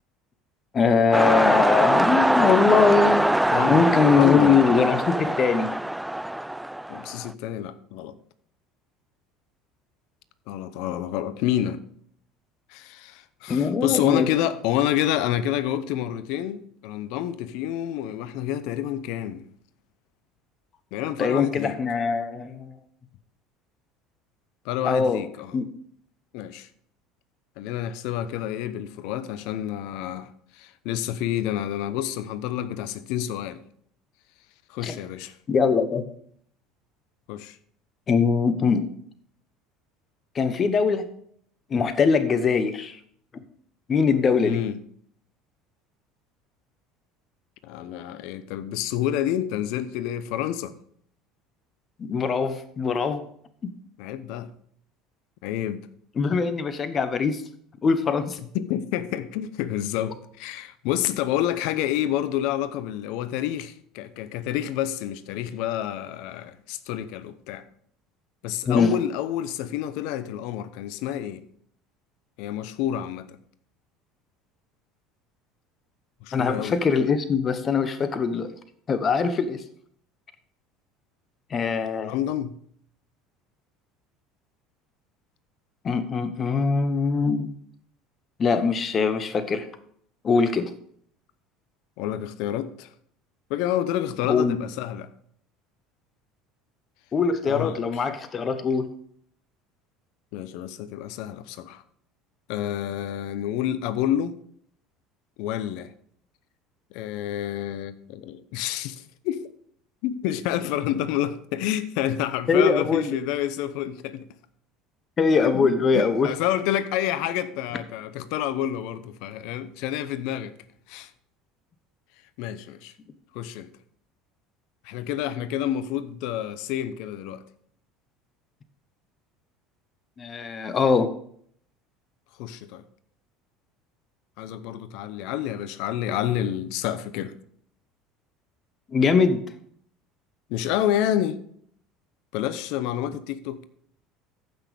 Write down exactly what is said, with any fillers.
آه والله ممكن نقول رمسيس الثاني. رمسيس التاني، لا غلط. غلط غلط غلط، مينا. بص، هو انا كده هو انا كده انا كده جاوبت مرتين رندمت فيهم، ويبقى احنا كده تقريبا كام؟ تقريبا فرق تقريبا واحد كده احنا. ليك. فرق واحد ليك، اه. اه. ماشي. خلينا نحسبها كده ايه بالفروقات، عشان آه، لسه في ده انا ده انا بص محضر لك بتاع ستين سؤال. خش يا باشا. يلا بقى. خش. كان في دولة محتلة الجزائر، مين الدولة دي؟ امم انا إيه، انت بالسهولة دي انت نزلت ليه فرنسا؟ برافو برافو. عيب بقى، عيب. بما اني بشجع باريس قول فرنسا. بالظبط. بص، طب اقول لك حاجه ايه برضو ليها علاقه بال هو تاريخ، ك... ك... كتاريخ، بس مش تاريخ بقى هيستوريكال وبتاع. بس اول مم. اول سفينه طلعت القمر كان اسمها ايه؟ هي مشهوره عامه. انا مشهوره هبقى قوي. فاكر الاسم بس انا مش فاكره دلوقتي، هبقى عارف الاسم. آه... راندم. م- م- م. لا مش مش فاكر. قول كده. اقول لك اختيارات. فاكر انا قلت لك اختيارات هتبقى قول. سهله. قول اقول اختيارات لو لك. معاك اختيارات قول. ماشي، بس هتبقى سهله بصراحه. أه... نقول ابولو، ولا أه... مش عارف راندم ولا- انا حرفيا هي ما فيش في ابوي. دماغي سفن تاني. هي ابوي هي ابوي. بس انا قلت لك اي حاجه ت- ت- تختارها اقول له برضه، فاهم؟ مش هلاقي في دماغك. ماشي ماشي. خش انت. احنا كده احنا كده المفروض آه، سيم كده دلوقتي. اه آه. خش طيب. عايزك برضه تعلي علي يا باشا، علي علي السقف كده. جامد. مش قوي يعني. بلاش معلومات التيك توك.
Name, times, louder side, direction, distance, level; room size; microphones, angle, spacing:
voice 1, 0.7-5.7 13.5-14.3 21.2-22.7 24.8-25.2 25.5-25.6 34.8-35.0 35.5-36.0 38.1-38.8 40.3-41.1 41.7-43.0 43.9-44.6 52.0-53.2 56.2-57.4 57.8-58.4 68.7-69.0 76.3-78.5 78.9-79.6 81.5-82.1 85.8-87.5 88.4-89.7 90.2-90.7 94.3-94.6 97.1-98.9 112.5-113.2 115.2-116.3 130.2-131.1 138.9-139.4, left 5 dB, 40° left, 1.0 m, -22 dB
sound 1, 1.1-7.3, right 1 dB, 5° right, 0.3 m, -23 dB
voice 2, 3.5-4.6 6.9-8.1 10.5-11.8 12.7-19.5 20.9-21.8 24.6-25.6 26.3-26.7 27.6-33.6 34.7-35.4 37.3-37.6 44.4-44.8 47.6-50.7 54.0-54.5 55.4-55.8 58.4-67.6 68.4-71.4 72.4-73.4 76.2-76.8 82.0-82.6 92.0-92.9 93.5-95.1 97.4-98.0 100.3-101.8 102.5-104.4 105.4-105.9 106.9-109.5 110.0-114.3 115.4-120.5 120.9-121.1 122.4-122.9 123.3-123.7 124.8-127.4 132.4-132.8 134.4-137.3 140.5-141.4 142.3-143.6, left 11 dB, 70° left, 0.7 m, -29 dB
14.5 x 6.1 x 3.5 m
hypercardioid pair, 80°, 0 cm